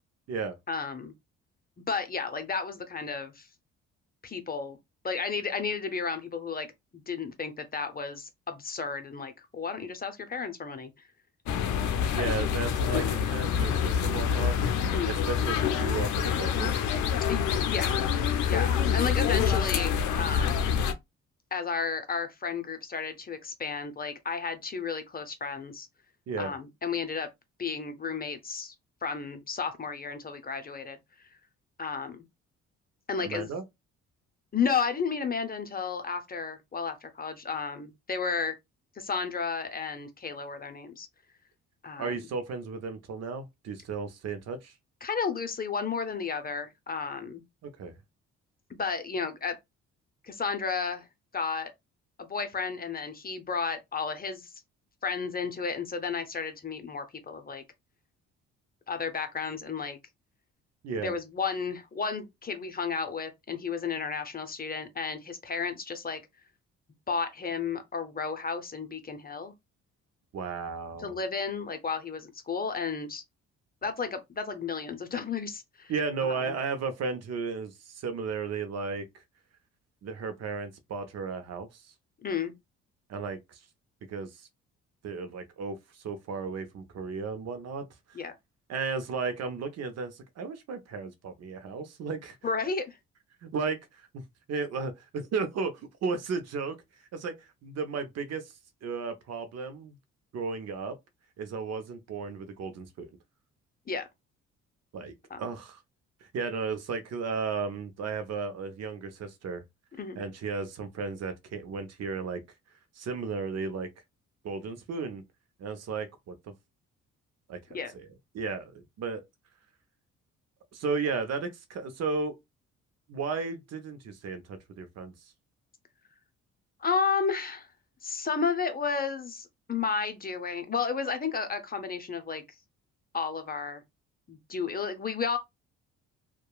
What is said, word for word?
Yeah. Um, but yeah, like that was the kind of people, like I needed, I needed to be around people who like didn't think that that was absurd and like, well, why don't you just ask your parents for money? Yeah, that's like, yeah, yeah. And like eventually, um, as our, our friend group started to expand, like I had two really close friends. Yeah. Um, and we ended up being roommates from sophomore year until we graduated. Um, and like, as, no, I didn't meet Amanda until after, well, after college. Um, they were Cassandra and Kayla were their names. Um, Are you still friends with them till now? Do you still stay in touch? Kind of loosely, one more than the other. Um, okay. But, you know, at, Cassandra got a boyfriend and then he brought all of his friends into it. And so then I started to meet more people of like other backgrounds and like, yeah. There was one one kid we hung out with and he was an international student and his parents just like bought him a row house in Beacon Hill. Wow. To live in like while he was in school, and that's like a that's like millions of dollars. Yeah, no, um, I, I have a friend who is similarly like the, her parents bought her a house. Mm. And like because they're like oh so far away from Korea and whatnot. Yeah. And it's like, I'm looking at this, like, I wish my parents bought me a house. Like, right? Like, it, uh, what's the joke? It's like, the, my biggest uh, problem growing up is I wasn't born with a golden spoon. Yeah. Like, um. ugh. Yeah, no, it's like, um, I have a, a younger sister, mm-hmm. and she has some friends that came, went here and, like, similarly, like, golden spoon. And it's like, what the f I can't yeah. say it. Yeah, but so yeah, that ex so why didn't you stay in touch with your friends? Um, some of it was my doing. Well, it was I think a, a combination of like all of our doing. Like we we all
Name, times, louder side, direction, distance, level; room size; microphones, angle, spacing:
voice 1, 0.7-1.1 1.9-3.5 4.2-4.8 5.0-6.7 6.9-10.9 14.9-15.1 17.3-18.0 18.5-20.7 21.5-25.9 26.4-27.3 27.6-28.7 29.0-31.0 31.8-32.2 33.1-33.5 34.5-38.6 39.0-41.1 41.8-42.2 45.0-47.4 48.7-49.6 50.2-51.1 51.3-51.7 52.2-54.4 55.0-57.6 58.9-60.0 61.0-66.2 67.1-69.5 71.0-73.2 73.8-75.9 76.2-76.6 82.2-82.5 88.1-88.3 92.4-93.0 103.9-104.1 105.3-105.4 110.0-110.2 117.7-117.9 126.8-127.7 128.0-132.4 133.1-133.8 134.3-135.4, left 5 dB, 30° left, 0.7 m, -32 dB
sound 1, 11.5-20.9, left 8 dB, 70° left, 0.5 m, -26 dB
voice 2, 12.1-14.6 15.1-16.7 26.3-26.5 33.2-33.6 42.0-44.7 47.6-47.9 60.8-61.1 70.3-71.2 75.9-79.1 80.0-81.8 83.1-83.6 84.1-84.4 85.0-87.9 88.7-92.4 93.4-94.2 94.5-95.7 96.0-96.8 97.1-98.5 98.8-100.0 100.3-101.0 101.4-103.1 104.9-105.8 106.3-109.6 110.2-112.4 113.0-113.9 114.4-115.2 115.6-116.5 117.5-118.1 118.3-119.2 120.7-122.3 123.1-125.1, right 4 dB, 55° right, 0.6 m, -34 dB
2.8 x 2.2 x 2.3 m
supercardioid pair, 65°, 31 cm